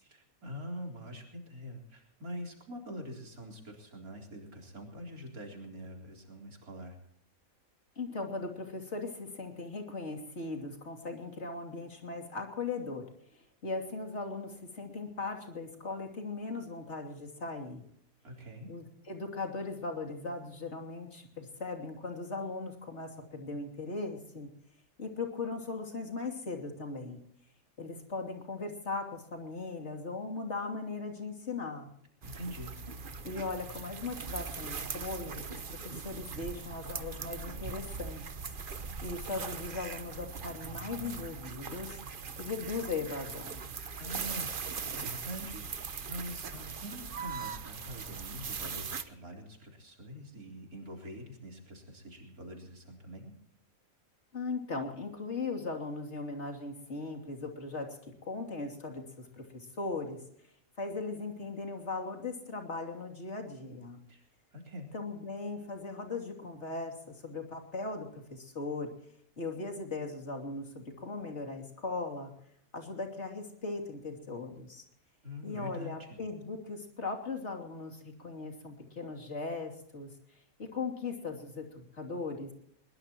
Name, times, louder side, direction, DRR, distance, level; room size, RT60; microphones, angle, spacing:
voice 1, 0.0-7.0 18.2-18.7 32.2-32.7 44.0-53.3 64.1-64.9 75.2-76.2, equal, 90° right, 2 dB, 4.3 m, -45 dB
voice 2, 8.0-13.1 13.3-17.8 18.7-24.5 25.0-27.2 27.8-31.9 33.2-38.3 39.0-42.0 42.4-43.6 54.3-60.2 60.8-64.0 64.9-68.9 69.4-72.3 72.7-74.8 75.4-82.5, left 3 dB, 50° left, 3 dB, 3.2 m, -38 dB
sound 1, 32.2-49.0, right 5 dB, 40° right, 1.1 m, -40 dB
21.5 x 21.0 x 3.0 m, 0.69 s
omnidirectional pair, 1.5 m